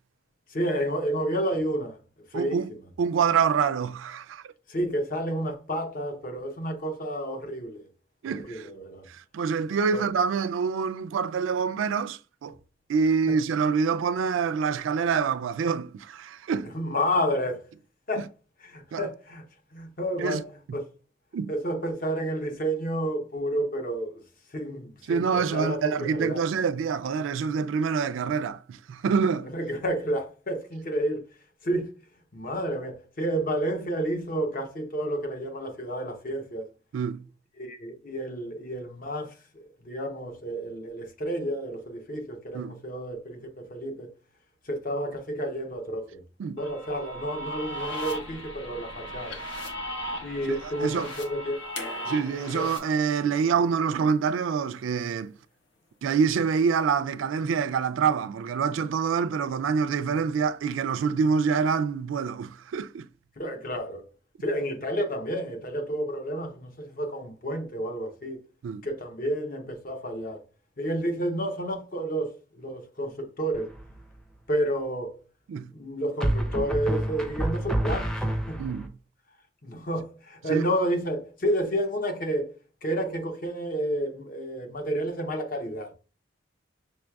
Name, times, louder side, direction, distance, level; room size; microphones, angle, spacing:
voice 1, 0.5-2.0 2.3-2.8 4.7-7.9 8.3-9.1 9.9-10.1 13.3-13.4 16.7-17.6 18.1-18.3 18.6-19.5 19.7-20.8 21.5-24.2 24.5-26.4 29.5-31.3 31.6-31.9 32.3-36.7 37.6-44.1 44.6-46.2 46.5-49.4 50.2-51.6 52.5-52.7 63.4-64.1 64.4-68.4 68.8-70.4 70.8-73.7 74.5-75.2 75.7-78.6 79.6-82.5 82.8-85.9, right 1 dB, 45° left, 0.8 m, -30 dB
voice 2, 2.3-2.7 3.0-4.5 8.2-8.7 9.1-12.6 12.9-16.7 18.9-19.1 20.2-20.4 20.7-20.8 21.3-21.5 25.1-29.5 36.9-37.2 42.5-42.7 46.4-46.6 50.8-51.1 52.1-55.4 56.0-63.1 68.6-68.9 75.5-75.7 78.6-78.9 80.5-80.6, right 6 dB, 85° right, 0.3 m, -26 dB
sound 1, 46.6-52.8, equal, 85° left, 1.3 m, -37 dB
sound 2, 51.8-54.9 56.1-56.2, left 3 dB, 70° left, 1.1 m, -44 dB
sound 3, 73.5-74.0 76.2-78.9, right 1 dB, 5° left, 0.5 m, -28 dB
6.1 x 3.2 x 2.3 m
head